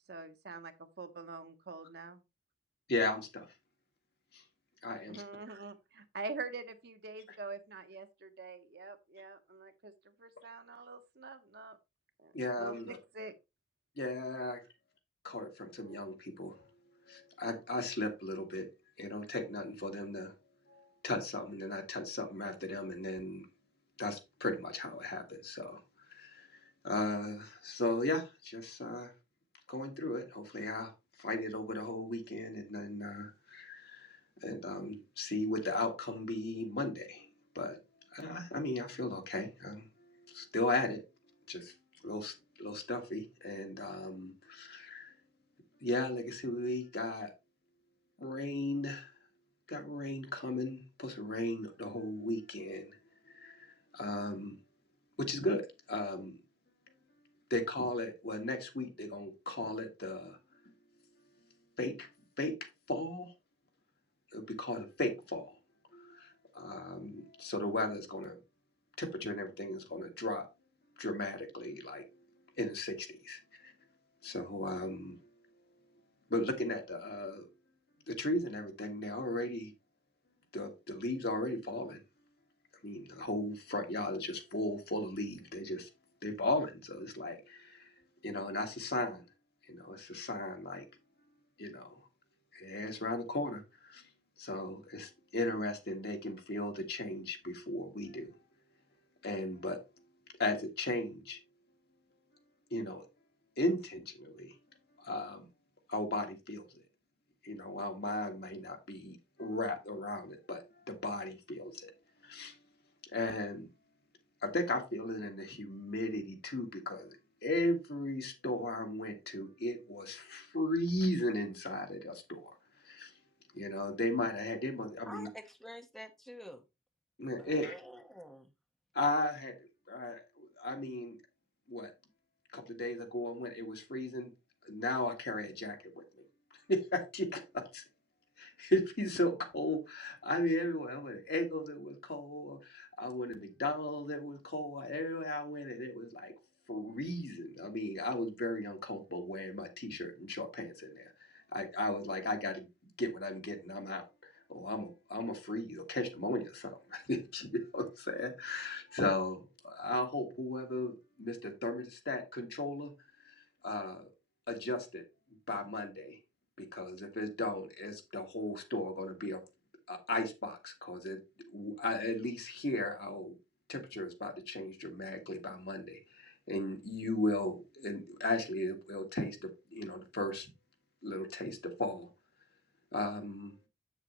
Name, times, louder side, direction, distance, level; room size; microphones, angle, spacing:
voice 1, 0.1-2.2 5.1-11.8 12.2-13.3, right 3 dB, 60° right, 0.9 m, -45 dB
voice 2, 2.9-3.5 4.3-4.4 4.8-5.2 12.3-13.0 14.0-14.6 15.2-16.7 17.1-18.7 19.0-20.3 20.7-23.5 24.0-25.8 26.1-26.5 26.8-29.1 29.7-30.9 31.2-34.1 34.4-37.2 37.5-37.8 38.1-41.0 41.5-41.7 42.0-45.1 45.8-47.3 48.2-49.1 49.7-53.0 53.3-54.6 55.2-56.4 57.5-60.4 61.8-62.1 62.4-62.5 62.9-63.3 64.3-65.5 65.9-68.4 69.0-70.5 71.0-72.2 72.6-73.7 74.2-75.2 76.3-77.5 78.1-79.7 80.5-82.0 82.8-85.9 86.2-87.9 88.2-89.2 89.7-90.9 91.6-92.0 92.5-94.1 94.4-98.3 99.2-99.8 100.4-101.4 102.7-103.1 103.6-104.5 105.0-105.5 105.9-106.8 107.4-111.9 112.2-112.5 113.1-113.7 114.4-117.2 117.4-122.5 122.8-123.1 123.5-125.3 127.2-127.7 128.9-131.2 131.7-131.9 132.5-134.3 134.6-136.2 136.7-137.8 138.4-146.3 146.7-152.7 153.0-162.9 163.2-163.3 163.6-164.1 164.5-165.0 165.5-166.2 166.6-169.4 169.9-171.2 171.5-173.3 173.7-180.5 181.0-182.1 182.9-183.5, left 1 dB, 60° left, 1.8 m, -36 dB
voice 3, 125.1-126.6 127.4-128.5, equal, ahead, 0.9 m, -48 dB
7.8 x 7.3 x 3.0 m
head